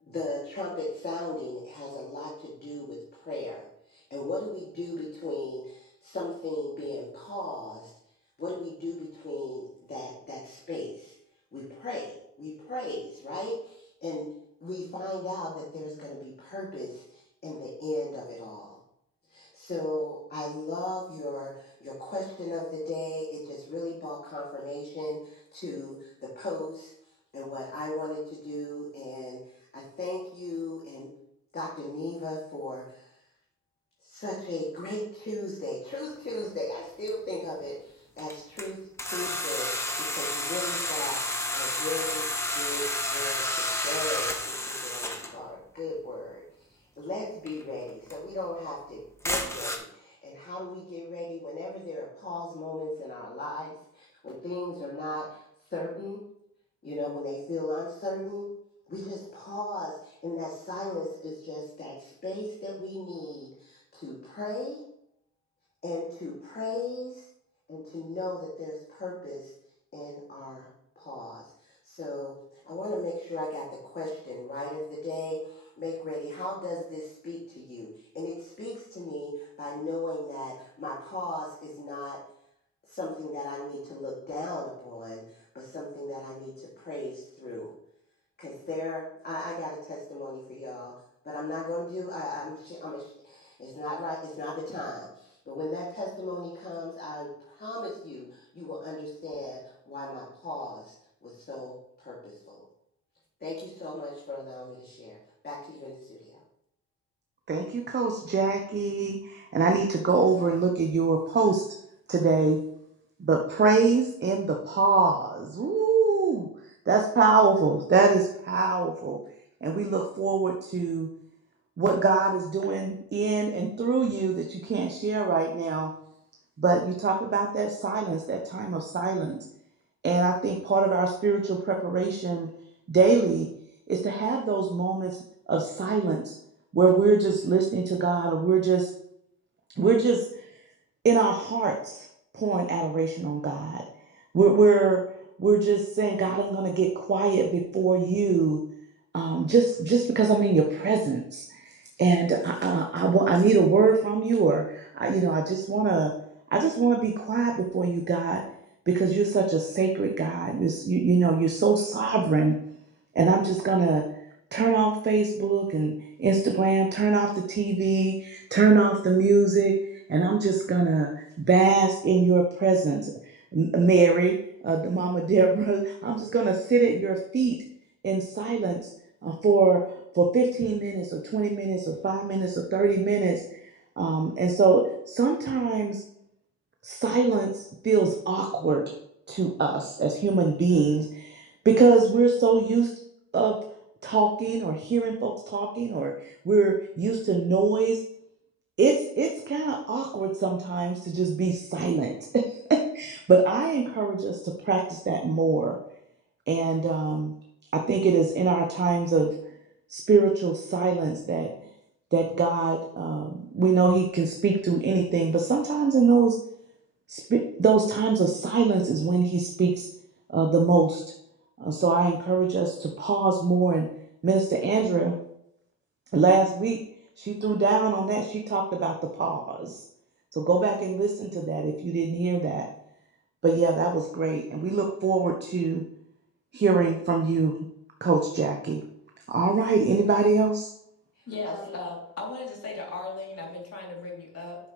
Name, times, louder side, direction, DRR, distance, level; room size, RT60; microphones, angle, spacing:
voice 1, 0.0-7.9 8.4-11.1 11.5-14.3 14.6-18.8 19.3-26.9 27.3-31.1 31.5-33.2 34.0-46.4 46.7-55.4 55.7-56.2 56.8-58.5 58.9-64.8 65.8-67.3 67.7-69.5 69.9-70.7 71.0-82.2 82.8-87.7 88.4-90.9 91.2-100.9 101.2-102.6 103.4-105.2 105.4-106.4 241.1-241.7, left 2 dB, 30° left, -5 dB, 3.1 m, -37 dB
sound 1, 36.3-36.4 37.1-37.2 38.2-38.7 39.0-45.3 47.5-47.6 48.1-48.2 49.2-49.8, left 1 dB, 10° left, 1.5 m, -30 dB
voice 2, 107.5-111.6 112.1-112.6 113.2-116.5 116.9-119.2 119.6-121.1 121.8-125.9 126.6-129.4 130.0-132.5 132.9-133.5 133.9-135.2 135.5-136.3 136.7-138.9 139.8-140.3 141.0-142.1 142.3-143.8 144.3-145.0 145.4-148.6 149.1-156.1 156.5-158.4 158.9-162.6 163.1-164.0 164.5-165.9 166.2-174.3 174.6-177.6 178.0-178.9 179.2-179.8 180.1-183.7 184.0-186.0 186.8-188.8 189.3-192.9 193.3-193.6 194.0-198.0 198.8-205.8 206.5-207.3 207.7-209.3 209.9-211.5 212.1-216.4 217.1-219.9 220.3-221.0 221.6-223.9 224.2-225.1 226.1-226.8 227.2-229.8 230.3-232.7 233.4-235.8 236.5-237.7 238.0-238.8 239.3-240.7, right 4 dB, 35° right, 3 dB, 1.2 m, -23 dB
voice 3, 241.3-244.6, left 3 dB, 55° left, -1 dB, 3.7 m, -36 dB
10.5 x 7.3 x 3.4 m, 0.73 s
cardioid pair, 90°, 30 cm